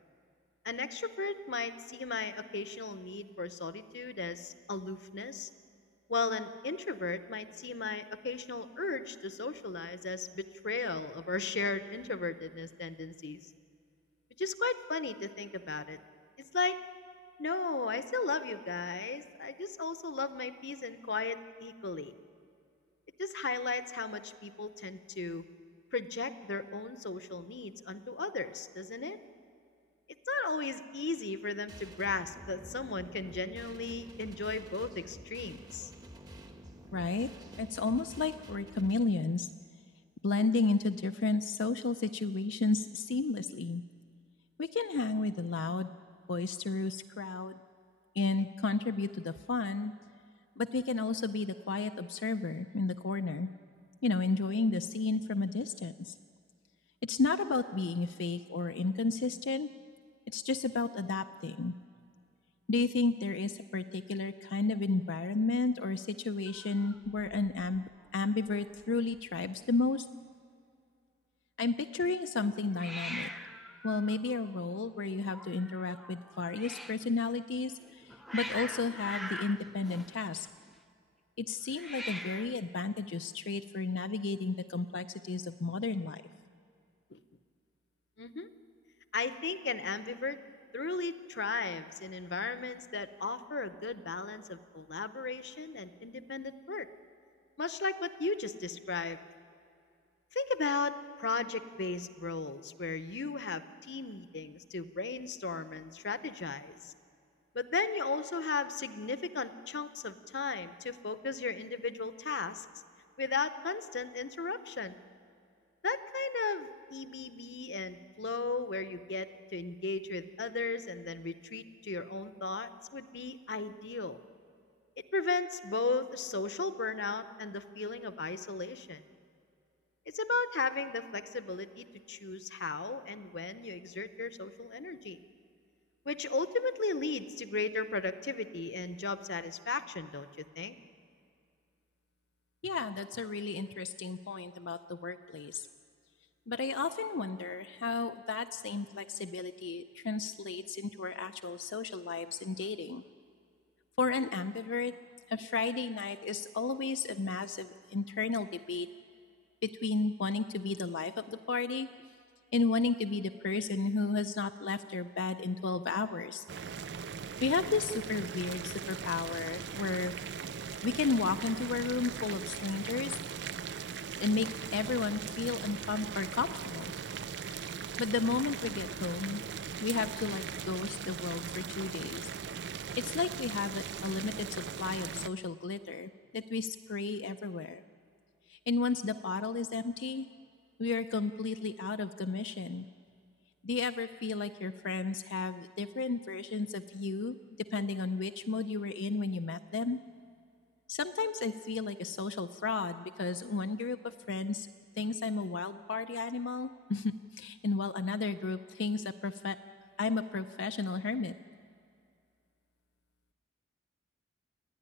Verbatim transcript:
An extrovert might see my occasional need for solitude as aloofness, while an introvert might see my occasional urge to socialize as betrayal of our shared introvertedness tendencies. Which is quite funny to think about it. It's like, no, I still love you guys. I just also love my peace and quiet equally. It just highlights how much people tend to project their own social needs onto others, doesn't it? It's not always easy for them to grasp that someone can genuinely enjoy both extremes. Right? It's almost like we're chameleons, blending into different social situations seamlessly. We can hang with the loud, boisterous crowd and contribute to the fun, but we can also be the quiet observer in the corner, you know, enjoying the scene from a distance. It's not about being fake or inconsistent, it's just about adapting. Do you think there is a particular kind of environment or situation where an amb- ambivert truly thrives the most? I'm picturing something dynamic. Well, maybe a role where you have to interact with various personalities, but also have the independent task. It seemed like a very advantageous trait for navigating the complexities of modern life. hmm I think an ambivert truly thrives in environments that offer a good balance of collaboration and independent work, much like what you just described. Think about project based roles where you have team meetings to brainstorm and strategize. But then you also have significant chunks of time to focus your individual tasks without constant interruption. That kind of E B B and flow where you get to engage with others and then retreat to your own thoughts would be ideal. It prevents both social burnout and the feeling of isolation. It's about having the flexibility to choose how and when you exert your social energy, which ultimately leads to greater productivity and job satisfaction, don't you think? Yeah, that's a really interesting point about the workplace. But I often wonder how that same flexibility translates into our actual social lives and dating. For an ambivert, a Friday night is always a massive internal debate between wanting to be the life of the party and wanting to be the person who has not left their bed in twelve hours. We have this super weird superpower where we can walk into a room full of strangers and make everyone feel uncomfortable or comfortable. But the moment we get home, we have to like ghost the world for two days. It's like we have a a limited supply of social glitter that we spray everywhere. And once the bottle is empty, we are completely out of commission. Do you ever feel like your friends have different versions of you depending on which mode you were in when you met them? Sometimes I feel like a social fraud because one group of friends thinks I'm a wild party animal, and while another group thinks a profe- I'm a professional hermit.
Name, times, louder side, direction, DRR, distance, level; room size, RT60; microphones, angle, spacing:
voice 1, 0.6-5.5 6.1-13.4 14.4-16.0 16.5-16.8 17.4-22.1 23.2-25.4 25.9-29.2 30.3-35.9 87.1-87.2 88.2-88.5 89.1-90.4 90.7-96.9 97.6-99.2 100.3-106.9 107.5-112.7 113.2-115.0 115.8-124.2 125.1-129.0 130.1-135.2 136.0-140.3 140.6-140.8, left 4 dB, 60° left, 12 dB, 0.9 m, -36 dB
sound 1, 31.7-39.0, right 1 dB, 20° right, 1.3 m, -50 dB
voice 2, 36.9-37.3 37.6-39.5 40.2-43.8 44.6-45.9 46.3-47.6 48.1-49.9 50.6-53.5 54.0-56.2 57.0-59.7 60.3-61.7 62.7-67.8 68.1-70.1 71.6-73.3 73.8-80.5 81.4-86.2 142.6-145.7 146.5-153.0 154.0-154.9 155.3-158.9 159.6-161.9 162.5-166.5 167.4-170.1 170.8-173.2 174.2-176.9 177.5-179.4 179.8-182.3 183.0-187.8 188.5-190.3 190.8-192.9 193.6-197.4 197.7-200.0 200.9-204.7 204.9-209.6 210.0-211.3, left 4 dB, 80° left, 8 dB, 0.6 m, -33 dB
Hiss, 66.5-67.8 68.1-68.5 68.8-68.9 69.1-69.8 72.7-77.1 77.8-80.8 81.7-82.6, equal, ahead, 0.8 m, -44 dB
Boiling, 166.5-185.3, right 6 dB, 60° right, 0.4 m, -40 dB
29.0 x 12.0 x 9.8 m, 2.4 s
head